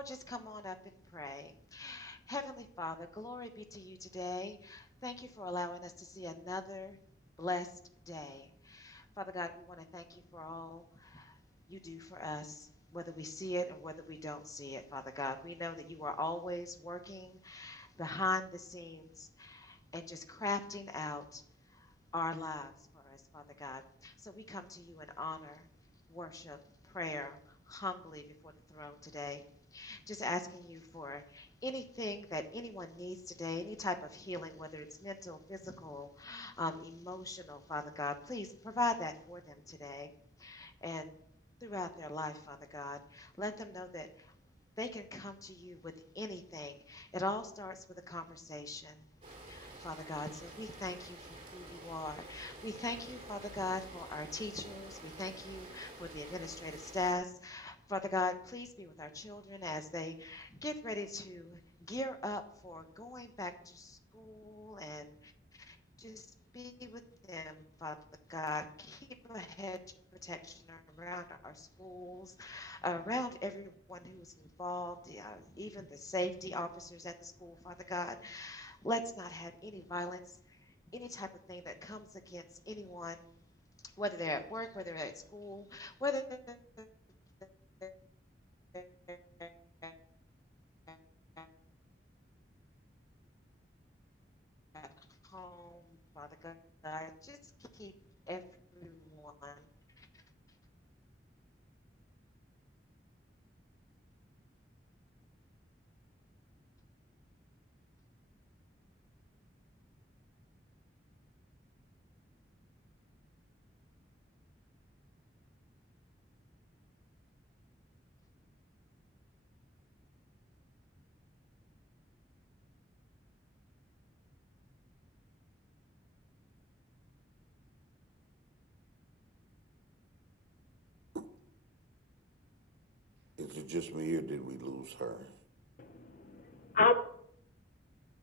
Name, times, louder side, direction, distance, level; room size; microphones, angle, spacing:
voice 1, 0.0-7.0 7.4-7.7 8.1-11.3 11.7-21.4 21.7-25.7 26.1-26.6 26.8-29.4 29.7-40.1 40.4-41.1 41.6-44.3 44.8-49.1 49.5-61.6 61.9-66.3 66.5-68.0 68.3-69.8 70.2-80.4 80.9-83.3 84.0-86.9 87.8-87.9 88.7-89.5 89.8-89.9 90.9-91.0 91.4-91.5 94.7-94.9 95.2-96.6 96.8-97.9 98.3-98.4 98.7-99.7 100.0-100.1, left 2 dB, 20° left, 1.0 m, -41 dB
Rain, 49.2-57.1, right 1 dB, 35° right, 3.3 m, -50 dB
voice 2, 133.4-135.3, right 2 dB, 70° right, 0.8 m, -38 dB
voice 3, 135.8-136.9, left 4 dB, 45° left, 0.9 m, -30 dB
10.0 x 8.2 x 7.3 m
head